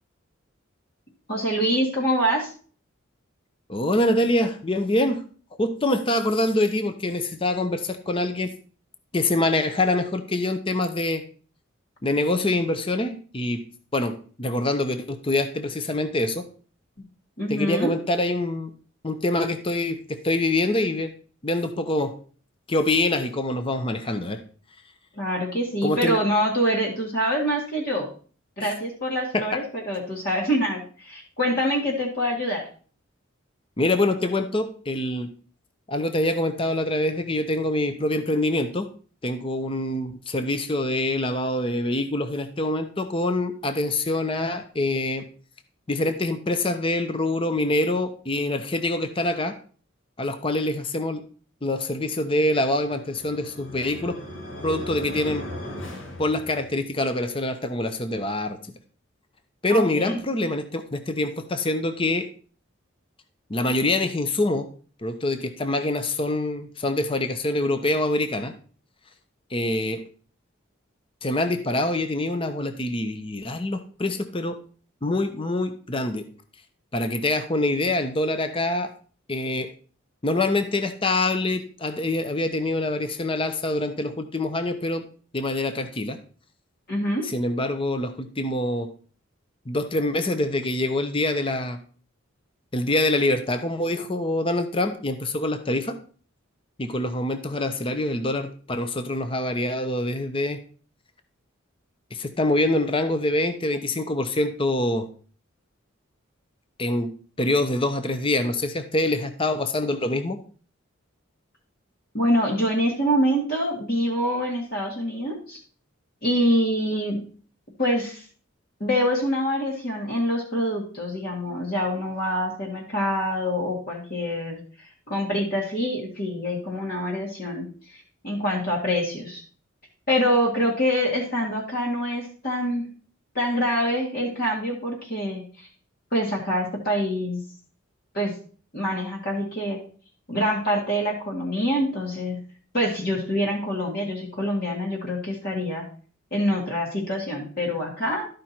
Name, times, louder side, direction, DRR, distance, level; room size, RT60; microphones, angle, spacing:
voice 1, 1.3-2.5 17.4-17.9 25.2-28.1 28.6-32.6 59.7-60.2 86.9-87.2 112.1-115.6 116.2-117.2 117.8-118.2 118.8-124.6 125.1-127.7 127.9-129.4 130.1-132.9 133.3-135.7 136.1-137.4 138.1-138.3 138.7-139.8 140.3-142.4 142.7-145.8 146.3-148.3, equal, 45° left, -3 dB, 2.0 m, -25 dB
voice 2, 3.7-5.2 5.6-8.5 9.1-11.2 12.0-13.6 13.9-16.4 17.5-18.7 19.0-21.1 21.4-22.1 22.7-24.4 25.8-26.2 28.6-28.7 29.3-29.6 33.8-35.3 35.9-38.9 39.2-45.2 45.9-49.6 50.2-51.2 51.6-54.2 54.6-55.5 56.2-58.6 59.6-62.3 63.5-64.7 65.0-68.5 69.5-70.0 71.2-74.6 75.0-76.3 76.9-78.9 79.3-79.7 80.2-85.0 85.3-86.2 87.2-88.9 89.7-91.8 92.7-96.0 96.8-100.6 102.1-105.1 106.8-107.1 107.4-110.4, left 2 dB, 25° left, 8 dB, 0.7 m, -25 dB
sound 1, 52.7-57.0, left 1 dB, 65° left, 1.8 m, -38 dB
12.5 x 5.2 x 4.3 m, 0.42 s
head